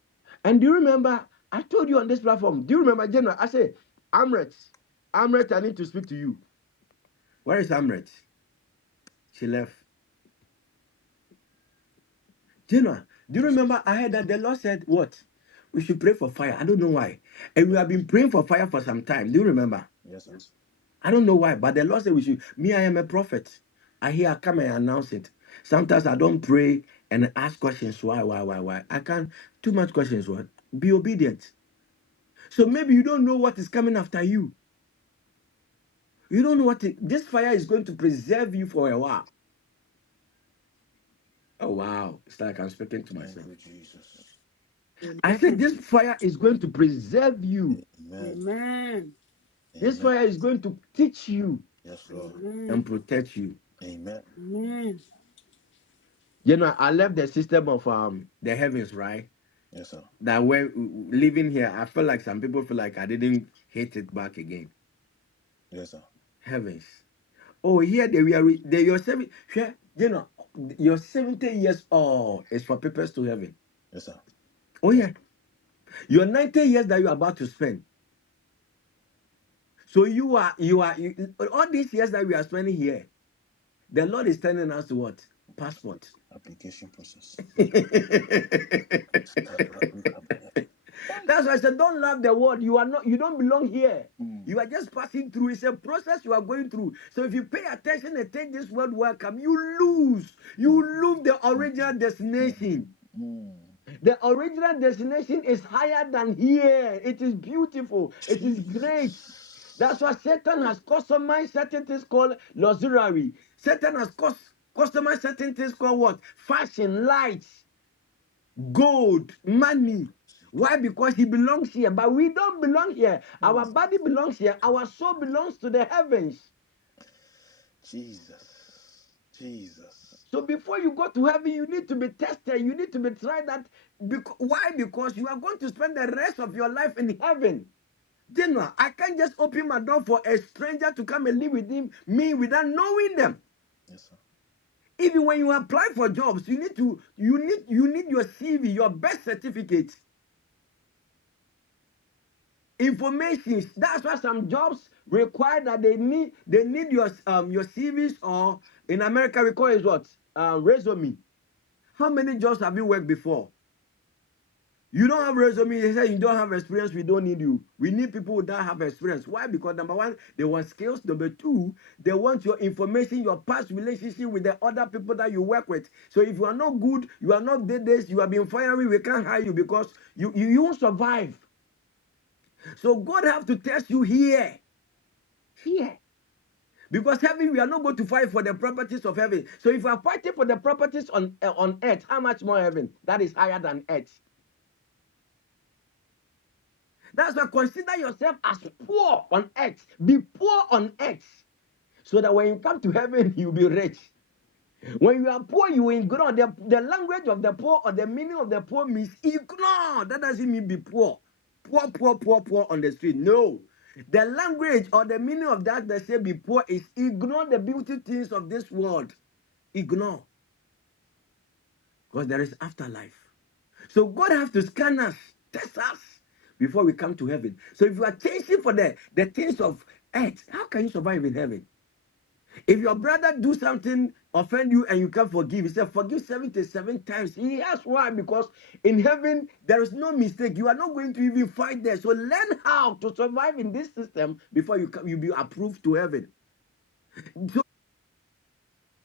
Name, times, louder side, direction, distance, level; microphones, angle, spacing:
voice 1, 0.3-1.3 1.5-3.7 4.1-4.7 5.1-6.4 7.5-8.2 9.3-9.7 12.7-13.0 13.3-15.2 15.7-19.9 21.0-23.6 24.0-26.8 27.1-30.5 30.7-31.5 32.4-34.5 36.3-39.2 41.6-43.3 45.2-47.8 49.8-51.6 52.7-53.5 56.5-59.2 60.2-63.5 63.7-64.7 66.5-67.0 67.6-70.3 70.5-73.5 74.8-75.1 75.9-77.8 79.9-83.0 83.9-85.1 85.6-85.9 87.6-90.1 90.6-90.7 90.9-94.1 94.5-102.8 103.9-109.1 109.8-113.3 113.6-114.5 114.8-117.6 118.6-120.1 120.5-126.5 130.3-133.6 134.0-137.6 138.3-143.4 145.0-149.9 152.8-158.6 158.9-161.2 162.0-163.5 164.9-181.4 182.6-184.6 185.6-186.0 186.9-194.2 197.2-201.4 202.0-204.1 204.8-211.2 211.6-213.6 214.1-219.1 219.7-220.2 222.1-223.1 223.8-226.2 226.6-229.8 230.1-231.6 232.5-246.3 247.2-247.6, left 6 dB, 55° left, 0.4 m, -23 dB
voice 2, 20.0-20.4 43.2-44.4 47.7-48.4 49.7-50.1 51.8-52.4 53.8-54.2 59.7-60.1 65.7-66.1 73.9-74.2 74.9-75.1 85.5-86.0 86.3-87.4 89.3-90.5 91.1-91.3 94.2-94.6 100.6-101.0 101.5-102.0 102.4-102.8 103.1-103.8 108.2-110.0 110.5-110.8 119.5-120.0 120.3-120.8 123.4-123.7 125.2-125.3 127.0-130.3 143.9-144.2, left 1 dB, 20° left, 2.8 m, -43 dB
voice 3, 45.0-45.6 48.2-49.1 52.1-52.9 54.4-55.0, left 2 dB, 80° left, 1.8 m, -32 dB
head